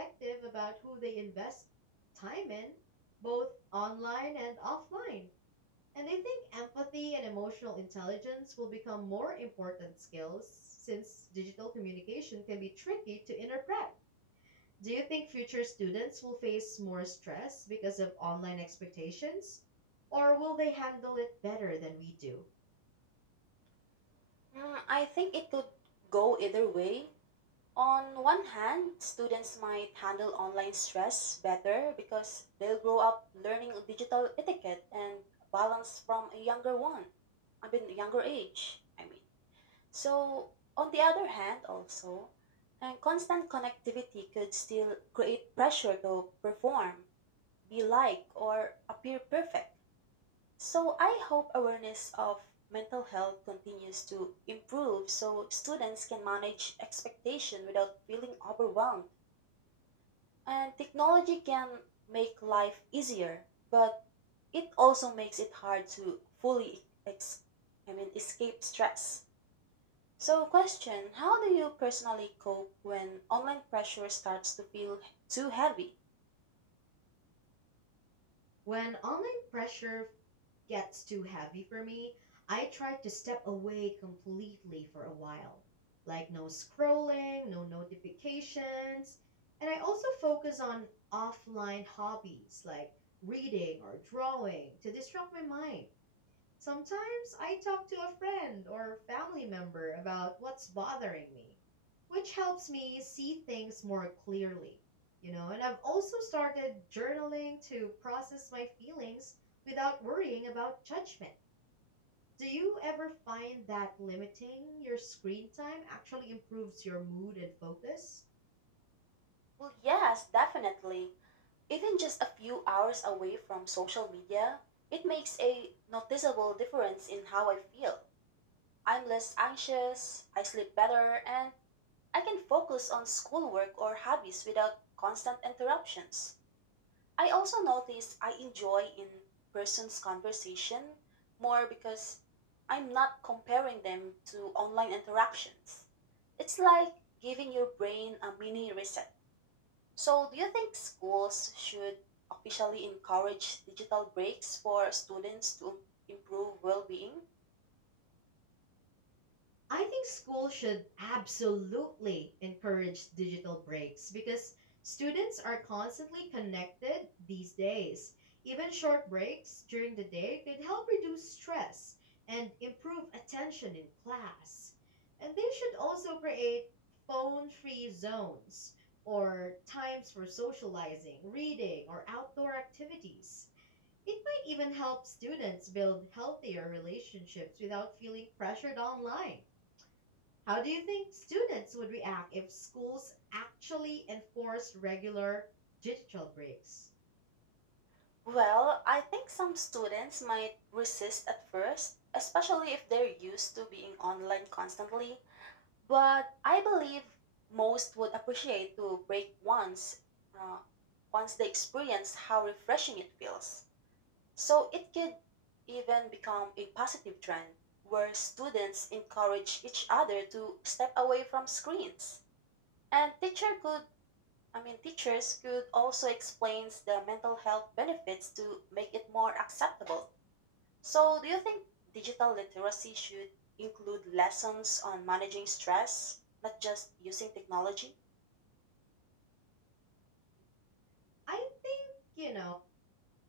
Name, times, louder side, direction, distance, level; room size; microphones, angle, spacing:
voice 1, 0.0-1.6 2.1-2.7 3.2-5.3 5.9-10.5 10.8-13.9 14.5-19.6 20.1-22.4 78.7-80.1 80.7-82.1 82.5-85.6 86.1-87.9 88.2-89.1 89.6-92.9 93.2-95.9 96.6-101.5 102.1-104.7 105.2-109.3 109.7-111.3 112.4-118.2 159.7-164.5 164.8-171.9 172.3-174.7 175.2-176.6 177.1-178.7 179.0-183.7 184.1-189.4 190.5-195.4 195.8-196.9 241.3-241.9 242.2-242.5, right 2 dB, 40° right, 3.2 m, -39 dB
voice 2, 24.5-25.7 26.1-27.1 27.8-35.2 35.5-37.0 37.6-39.1 39.9-40.4 40.8-42.3 42.8-47.0 47.7-48.7 49.0-49.6 50.6-52.4 52.7-59.0 60.5-61.8 62.1-63.4 63.7-63.9 64.5-66.2 66.4-66.7 67.2-67.3 67.9-69.2 70.2-75.9 119.6-121.1 121.7-124.6 124.9-128.0 128.8-131.5 132.1-134.7 135.0-136.3 137.2-139.2 139.5-140.9 141.4-142.1 142.7-145.8 146.5-146.9 147.2-149.0 150.0-151.9 152.4-155.8 156.1-157.2 198.3-201.9 202.1-205.5 205.9-207.0 207.5-209.9 210.3-210.6 211.1-213.6 214.4-215.1 215.7-217.5 217.9-222.2 222.9-223.8 224.5-230.0 230.8-231.6 231.9-233.3 233.6-236.1 236.4-237.9, right 6 dB, 80° right, 1.4 m, -34 dB
8.2 x 5.0 x 4.7 m
omnidirectional pair, 3.9 m